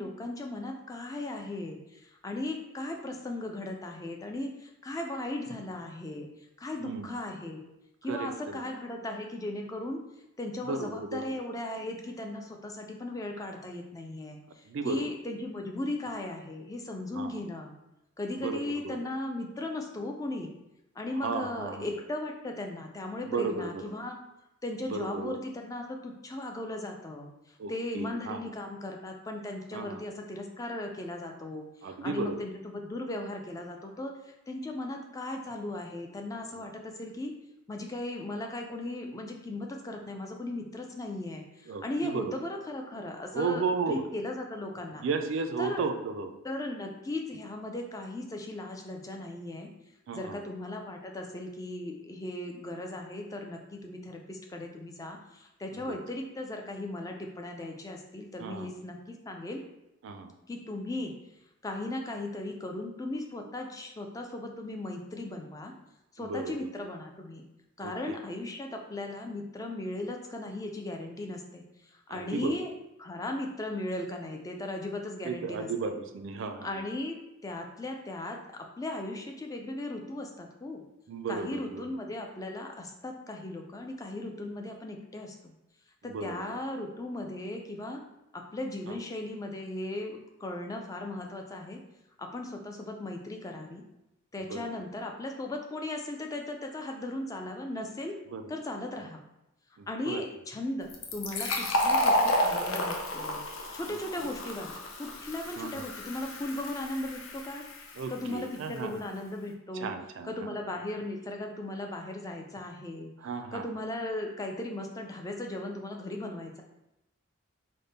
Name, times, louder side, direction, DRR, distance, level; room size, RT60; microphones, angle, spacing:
voice 1, 0.0-7.7 8.0-10.0 10.4-17.7 18.2-20.5 21.0-24.2 24.6-37.3 37.7-45.0 45.6-45.8 46.4-49.7 50.1-59.6 60.5-61.1 61.6-65.7 66.1-67.4 67.8-72.7 73.0-75.9 76.6-77.2 77.4-80.8 81.3-85.5 86.0-88.0 88.3-91.8 92.2-93.8 94.3-98.1 98.5-99.2 99.9-107.6 108.1-109.9 110.2-113.1 113.5-116.6, left 1 dB, 15° left, 2 dB, 0.3 m, -37 dB
voice 2, 8.1-8.6 10.7-11.2 14.7-15.1 17.2-17.4 18.4-18.6 18.8-19.0 21.2-21.9 23.2-23.9 24.9-25.4 27.6-28.4 29.7-30.0 31.8-32.4 41.7-42.3 43.3-44.0 45.0-46.3 50.1-50.4 55.7-55.9 58.4-58.7 60.0-60.3 66.2-66.6 67.8-68.2 72.1-72.5 75.2-76.7 81.1-81.9 86.0-86.5 88.9-89.0 94.5-94.7 98.3-98.4 99.8-100.2 103.9-104.3 105.6-105.9 108.0-109.0 109.7-110.5 113.2-113.6, right 4 dB, 60° right, 7 dB, 0.3 m, -34 dB
Fill (with liquid), 100.9-108.3, left 1 dB, 70° left, 0.5 m, -31 dB
3.5 x 2.1 x 3.9 m, 0.89 s
head